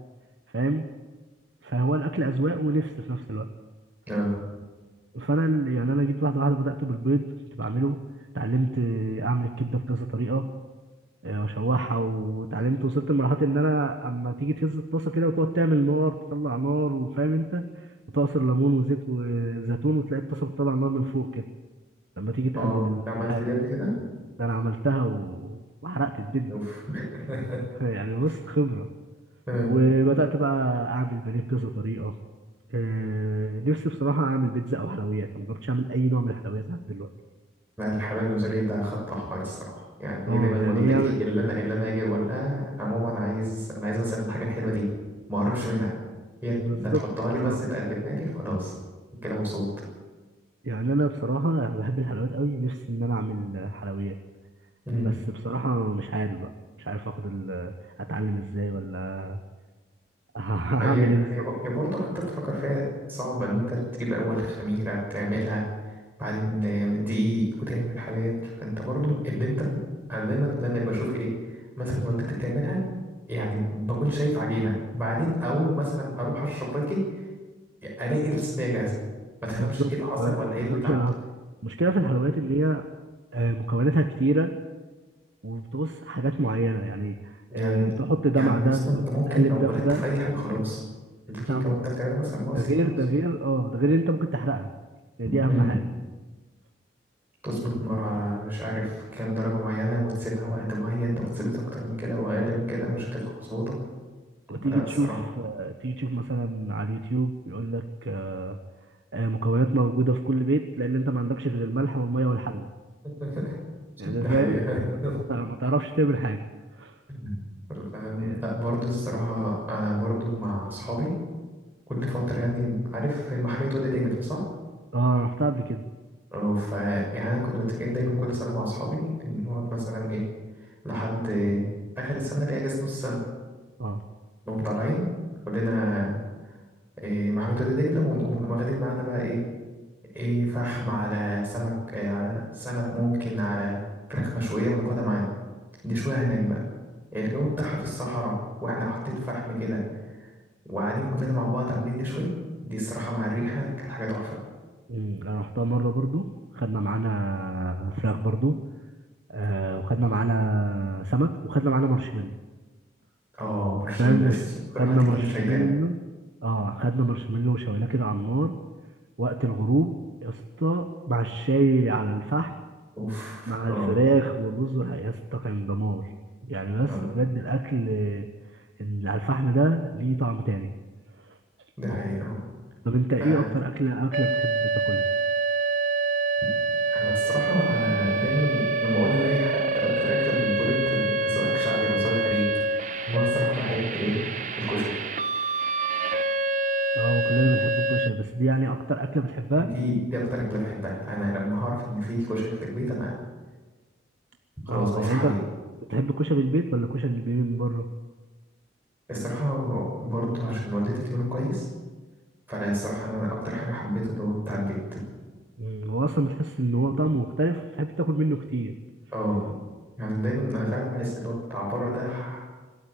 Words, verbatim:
فاهم؟ فهو الاكل اذواق ونفس في نفس الوقت. اه فانا يعني انا جيت واحده واحده بدات بالبيض كنت بعمله، اتعلمت اعمل الكبده بكذا طريقه آه، واشوحها، واتعلمت وصلت لمرحله ان انا اما تيجي تهز الطاسه كده وتقعد تعمل نار تطلع نار، وفاهم انت، وتعصر ليمون وزيت وزيتون وتلاقي الطاسه بتطلع نار من فوق كده لما تيجي اه تقلب. عملت دي قبل كده؟ ده انا عملتها و... وحرقت الدنيا. اوف. يعني بص خبره. آه. وبدات بقى اعمل بانيه بكذا طريقه. آه، نفسي بصراحه اعمل بيتزا او حلويات، ما جربتش اعمل اي نوع من الحلويات لحد دلوقتي. لا الحمام الوزاري ده خط أحمر الصراحة، يعني دي اه من يعني هي الوجبات اللي أنا اللي أنا أجي أقولها عموما، عايز أنا عايز مثلا الحاجة الحلوة دي ما أعرفش منها، هي ده بالظبط. تحطها لي بس في قلب دماغي خلاص كده مبسوط. يعني انا بصراحه أنا بحب الحلويات قوي، نفسي ان انا اعمل حلويات، بس مم. بصراحه مش عارف بقى، مش عارف اخد ال... اتعلم ازاي ولا هي هعمل هي ازاي. هي برضه أنت تفكر فيها صعب إن أنت تجيب الأول خميرة تعملها، بعدين دقيق وتعمل حاجات، فأنت برضه اللي أنت عندنا دايما بشوف إيه مثلا وأنت بتعملها، يعني بكون شايف عجينة بعدين أول مثلا أروح أشرب باكي الاقي الرسميه جاهزه، ما تفهمش ايه بالظبط. اللي حصل ولا ايه اللي تم. الفكره المشكله في الحلويات اللي هي آه، مكوناتها كتيره، وبتبص حاجات معينه يعني، آه، يعني تحط ده مع يعني ده، مثلا انت ممكن تقلب لو ده في غلطت في ده. اي حاجه خلاص لا الكيكه ما- وانت بتعمل مثلا ده باظت غير ده خلاص. غير اه ده غير انت ممكن تحرقها، يعني دي اهم حاجه. مم. تظبط مع مش عارف كام درجه معينه وتسيبها وقت معين، انت بتسيبها اكتر من كده واقل من كده مش هتبقى مظبوطه. وتيجي لا تشوف الصراحه. آه، تيجي تشوف مثلا على اليوتيوب يقول لك آه، آه، مكونات موجوده في كل بيت، لان انت ما عندكش غير الملح والميه والحله، يعني ده فاهم، حقيقة. ما تعرفش تعمل حاجه. لا برضه الصراحة أنا برضه مع أصحابي كنت فترة يعني عارف محمية وادي دجلة صح؟ اه رحتها قبل كده. اه ف يعني انا كنت متفقين دايما كل سنه مع اصحابي ان هو مثلا ايه لحد اخر السنه اللي هي اجازه نص السنه اه نقوم طالعين كلنا إيه محمود دجله، ونقوم واخدين معانا بقى ايه ايه فحم على سمك إيه على سمك ممكن على فراخ مشويه وناخدها معانا دي شويه هناك بقى اليوم تحت في الصحراء واحنا حاطين فحم كده وقاعدين كلنا مع بعض عاملين نشوي، دي الصراحه مع الريحه كانت حاجه تحفه. أمم، انا رحتها مره برضو، خدنا معانا فراخ برضو، آه وخدنا معانا سمك وخدنا معانا مارشميلو. اه مارشميلو خدنا بس كل خدنا واحد كان مارشميلو. شايلاه. اه خدنا مارشميلو وشويناه كده على النار وقت الغروب يا اسطى، مع الشاي على الفحم اوف مع اه. الفراخ والرز والحاجة، يا اسطى كان دمار. يعني بس آه. بجد الاكل آه، اللي على الفحم ده ليه طعم تاني. ده حقيقة. طب انت ايه اكتر آه. اكله اكله بتحب تاكلها؟ أنا الصراحة أنا دايما لما أقول لأي حد أكتر أكلة بتقول أنت ذوقك شعبي أو ذوقك غريب، وأنا الصراحة بحب إيه الكشري. اه كلنا بنحب الكشري، بس دي يعني اكتر اكله بتحبها. دي دي أكتر أكلة بحبها، أنا لما هعرف إن في كشري في البيت أنا خلاص اه يعني بصحى انت عليه. بتحب كشري البيت ولا كشري اللي بيجي من بره؟ الصراحة برضه عشان والدتي بتعمله كويس، فأنا الصراحة أنا أكتر حاجة حبيته اللي هو بتاع البيت. مم، هو اصلا بتحس ان هو طعمه مختلف، بتحب تاكل منه كتير. اه يعني دايما انا فعلا بحس ان هو بتاع بره ده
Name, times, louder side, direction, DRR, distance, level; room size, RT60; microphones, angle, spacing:
voice 1, 0.5-0.9 1.6-3.5 5.1-8.0 8.3-10.5 11.2-17.9 18.1-21.4 22.2-23.4 24.4-26.5 27.8-28.9 29.6-32.1 32.7-37.1 40.3-41.1 42.1-42.3 46.6-47.0 47.3-47.6 50.6-54.2 55.0-56.5 56.8-57.7 58.1-59.4 60.3-61.3 79.5-79.9 80.2-81.1 81.6-82.8 83.3-84.5 85.4-89.0 89.3-90.0 91.3-91.8 92.5-94.7 95.2-95.8 104.5-108.6 109.1-112.7 114.0-114.6 115.0-116.4 116.8-116.9 118.2-118.4 124.9-125.8 133.8-134.0 154.9-156.3 156.5-158.6 159.3-162.3 164.0-164.4 164.8-165.9 166.4-168.5 169.2-169.9 170.2-172.5 173.5-176.1 176.4-178.3 178.5-180.7 181.3-181.4 182.8-185.0 193.1-193.3 196.9-199.7 204.7-205.4 205.9-207.8 215.6-218.7, right 2 dB, 70° right, 6 dB, 1.1 m, -26 dB
voice 2, 4.1-4.4 22.6-23.9 26.5-27.6 29.5-29.7 30.1-30.2 37.8-44.9 45.3-45.9 46.4-48.7 49.2-49.7 54.9-55.2 60.8-65.6 66.2-69.8 70.1-72.8 73.3-77.0 77.8-78.9 79.4-81.0 87.5-87.9 88.4-90.8 91.3-92.9 95.2-95.8 97.4-103.8 104.6-105.2 113.2-113.6 114.0-115.2 117.1-117.3 117.7-121.1 121.9-124.4 126.3-130.2 130.8-131.7 132.0-133.2 134.5-135.1 135.5-136.2 137.0-139.4 140.1-143.8 144.1-145.3 145.8-146.6 147.1-149.8 150.2-150.3 150.7-152.3 152.6-154.3 163.4-164.3 164.7-165.7 172.9-173.9 176.9-177.1 181.8-182.4 183.2-183.5 186.9-192.5 193.1-194.2 194.6-194.9 199.6-203.1 204.7-205.4 209.1-211.7 212.5-215.0 219.1-219.4 220.0-222.4, equal, 10° right, -4 dB, 6.7 m, -28 dB
sound 1, 184.1-198.1, right 3 dB, 40° right, 0.7 m, -26 dB
26.5 x 13.0 x 8.8 m, 1.3 s
head